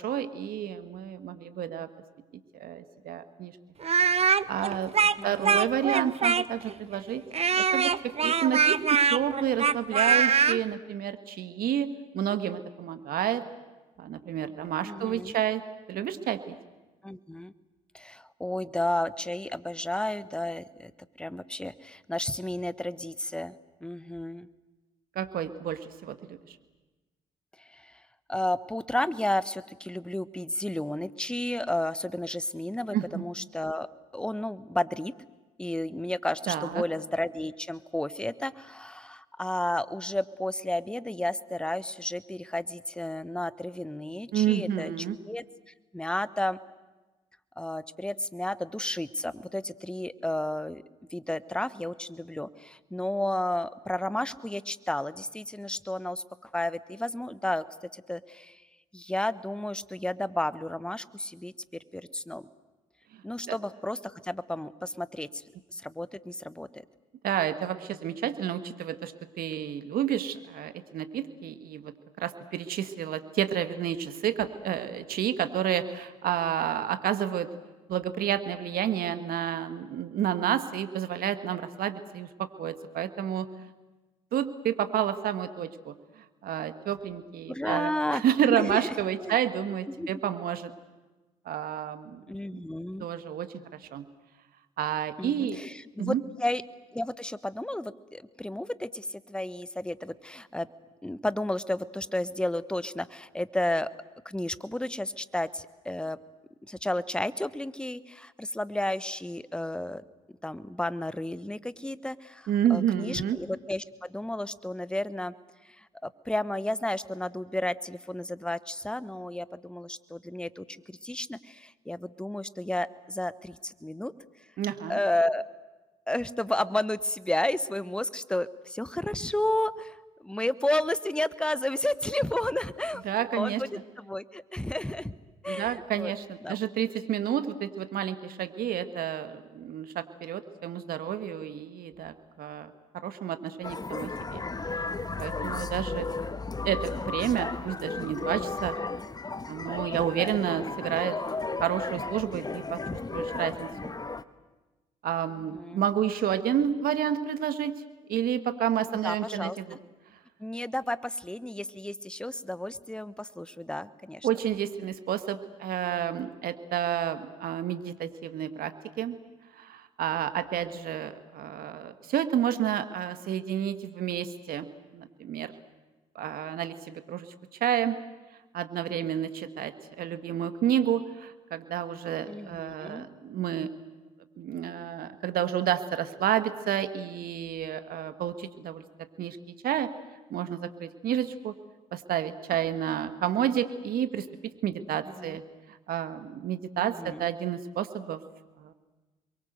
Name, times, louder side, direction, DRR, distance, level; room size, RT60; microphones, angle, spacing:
voice 1, 0.0-1.9 2.5-3.5 4.5-4.9 5.2-7.2 7.5-11.9 12.1-13.4 14.0-15.6 15.9-16.5 25.1-26.6 32.9-33.2 36.5-36.8 44.3-45.2 63.5-63.6 67.2-71.9 72.2-77.5 77.9-83.5 84.3-90.7 91.4-92.2 92.5-92.6 93.0-94.0 94.8-95.6 96.0-96.2 112.5-113.4 124.6-125.0 133.0-133.6 135.5-144.4 145.2-146.1 146.6-148.8 149.5-151.2 151.6-152.8 153.1-153.9 155.0-157.7 158.1-159.8 164.2-169.2 169.5-174.7 174.9-175.5 176.1-177.3 177.6-178.0 178.5-183.7 184.4-188.8 189.2-189.4 189.6-189.9 190.3-191.5 191.9-194.3 194.6-195.4 195.9-198.2 198.6-198.7, right 10 dB, 60° right, 11 dB, 1.6 m, -30 dB
Speech, 3.8-6.7 7.3-10.6, right 7 dB, 40° right, 0.9 m, -23 dB
voice 2, 5.2-5.6 14.8-15.4 17.0-17.5 17.9-20.9 21.2-23.5 23.8-24.5 27.7-27.9 28.3-33.9 34.1-35.1 35.6-45.4 45.9-46.6 47.6-50.8 51.1-57.6 57.9-58.6 58.9-61.5 61.9-62.5 63.2-65.4 65.7-66.8 87.5-88.2 88.5-88.8 89.2-89.4 89.9-90.2 92.3-93.1 95.2-96.6 96.9-100.7 101.0-103.9 104.2-106.2 106.7-115.3 115.8-124.1 124.9-125.4 126.1-133.0 133.3-135.1 135.4-136.1 136.4-136.5 148.8-149.1 155.5-155.8 159.0-159.8 160.4-164.3 182.3-183.1 195.0-195.4 196.8-197.3, left 1 dB, 5° left, 16 dB, 1.2 m, -32 dB
sound 1, 143.6-154.2, left 3 dB, 25° left, 1.3 m, -34 dB
30.0 x 22.5 x 8.0 m, 1.2 s
hypercardioid pair, 55°, 17 cm